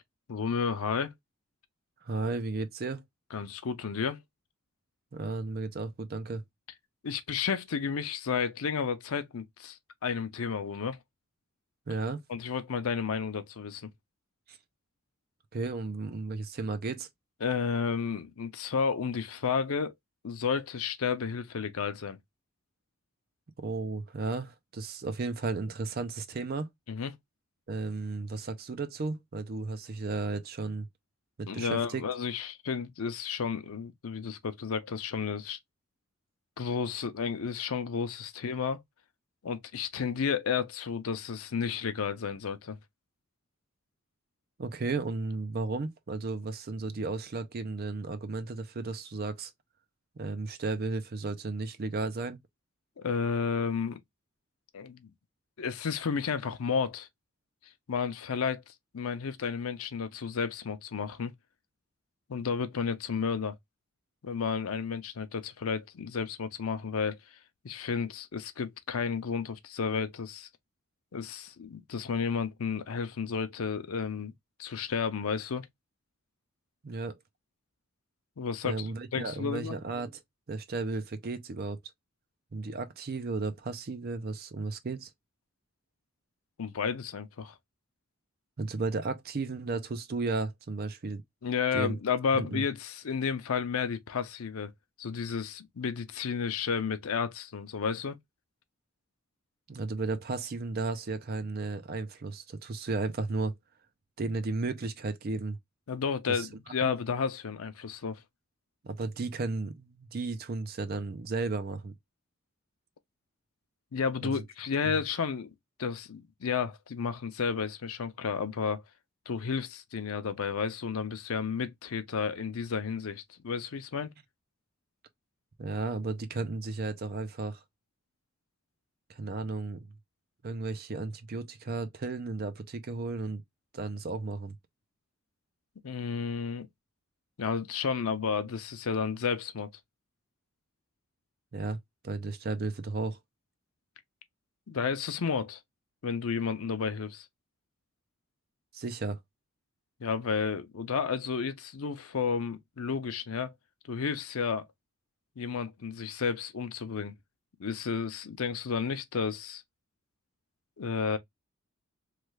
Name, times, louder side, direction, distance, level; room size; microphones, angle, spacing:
voice 1, 0.3-1.1 3.3-4.2 7.0-11.0 12.3-13.9 17.4-19.9 20.2-22.2 26.9-27.2 31.5-35.6 36.6-38.8 39.4-42.8 53.0-54.0 54.7-55.1 55.6-57.1 57.9-61.3 62.3-63.6 64.2-67.2 67.6-70.5 71.1-74.3 74.6-75.7 78.4-79.7 86.6-87.5 91.4-94.7 95.0-98.2 105.9-108.2 113.9-115.5 115.8-118.8 119.3-124.1 135.8-136.7 137.4-139.7 144.7-145.6 146.0-147.3 150.0-153.5 153.8-154.7 155.4-157.1 157.6-159.6 160.8-161.2, left 6 dB, 90° left, 0.6 m, -32 dB
voice 2, 2.0-3.0 5.1-6.4 11.9-12.2 14.5-14.6 15.5-17.1 23.6-26.7 27.7-30.9 31.4-32.0 44.6-49.5 50.2-52.4 76.8-77.2 78.6-80.2 80.5-81.8 82.5-85.1 88.6-91.2 91.7-92.0 92.3-92.6 99.7-103.5 104.2-105.6 106.3-106.5 106.8-106.9 108.8-111.9 114.2-114.4 114.8-114.9 125.6-127.6 129.1-129.9 130.4-133.4 133.7-134.6 141.5-141.8 142.0-143.2 148.7-149.2, right 3 dB, 45° right, 0.5 m, -34 dB
3.2 x 2.3 x 3.1 m
head